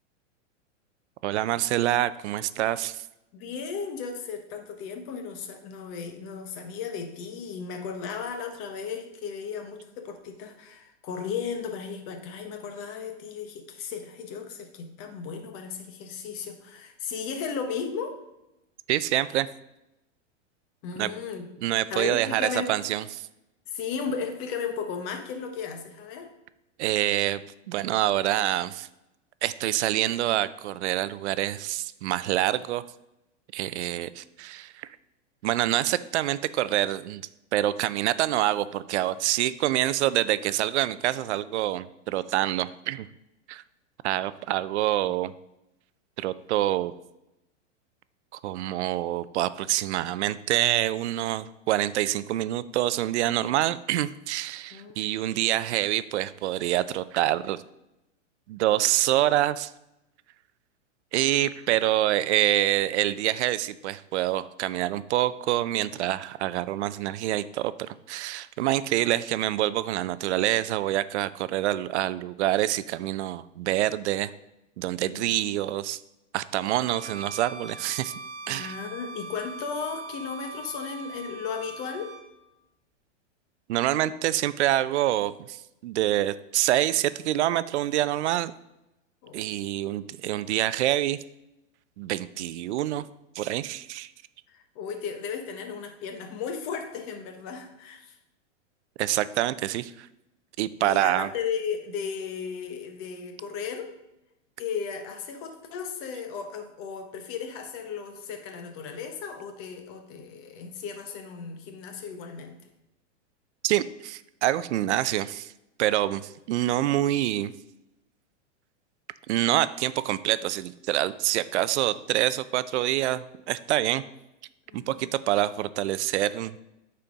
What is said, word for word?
Hola Marcela, ¿cómo estás? Bien, Joxer, tanto tiempo que no, sa- no, ve- no sabía de ti y me acordaba la otra vez que veía muchos deportistas corriendo para allá y para acá y me acordaba de ti y yo dije, ¿qué será de Joxer que es tan bueno para hacer ejercicio? ¿Sigues en lo mismo? Sí, siempre. No he, Mm, no he A ver, podido dejar esa explícame, pasión. sí, un- explícame un poco más qué es lo que haces, a ver. Eh, bueno, ahora estoy saliendo a correr a lugares más largos. Eh, bueno, no exactamente correr, pero caminata no hago porque ahora sí comienzo desde que salgo de mi casa, salgo trotando. Hago, hago troto como por aproximadamente unos cuarenta y cinco minutos un día normal y un día heavy pues podría trotar dos horas y pero eh, el día heavy sí pues puedo caminar un poco mientras agarro más energía y todo, pero lo más increíble es que me envuelvo con la naturaleza, voy a ca- correr a, a lugares y camino verde donde hay ríos, hasta monos en los árboles. Ah, ¿y cuántos kilómetros son en, en lo habitual? Normalmente siempre hago de seis siete kilómetros un día normal Oh. y un, un día heavy, veintiuno por ahí. Uy, te- debes tener unas piernas muy fuertes en verdad. Exactamente, sí. Y Oye, aparte para... de, de- de correr, eh, ¿haces otras eh, o, o prefieres hacerlo cerca de la naturaleza o te, o te encierras en un gimnasio igualmente? Sí, hago gimnasio, pero no muy... No a tiempo completo, si literal, si acaso tres o cuatro días, está bien. Un poquito para fortalecer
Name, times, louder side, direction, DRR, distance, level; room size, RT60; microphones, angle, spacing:
voice 1, 1.2-3.0 18.9-19.5 21.0-21.1 21.6-23.3 26.8-27.4 27.7-28.9 29.4-32.8 33.5-34.9 35.4-37.2 37.5-43.1 43.5-43.6 44.0-45.3 46.2-46.9 48.4-57.6 58.5-59.7 61.1-74.3 74.8-76.0 76.3-78.1 78.5-78.7 83.7-88.5 89.3-91.2 92.0-93.1 93.4-94.1 99.0-100.1 100.6-101.3 113.6-115.5 115.8-117.5 119.3-124.0 124.7-126.6, right 14 dB, 65° right, 15 dB, 0.5 m, -26 dB
voice 2, 3.3-18.2 20.8-21.4 21.9-22.7 23.7-26.3 45.1-45.2 54.7-55.4 75.0-75.3 78.5-82.1 89.2-89.5 92.4-92.5 94.5-98.2 100.8-103.9 104.6-112.6 116.1-116.2 124.7-125.2, left 6 dB, 35° left, 6 dB, 1.1 m, -35 dB
Bowed string instrument, 76.8-82.3, right 2 dB, 20° right, 0.9 m, -41 dB
8.9 x 4.4 x 5.1 m, 0.91 s
hypercardioid pair, 145°, 38 cm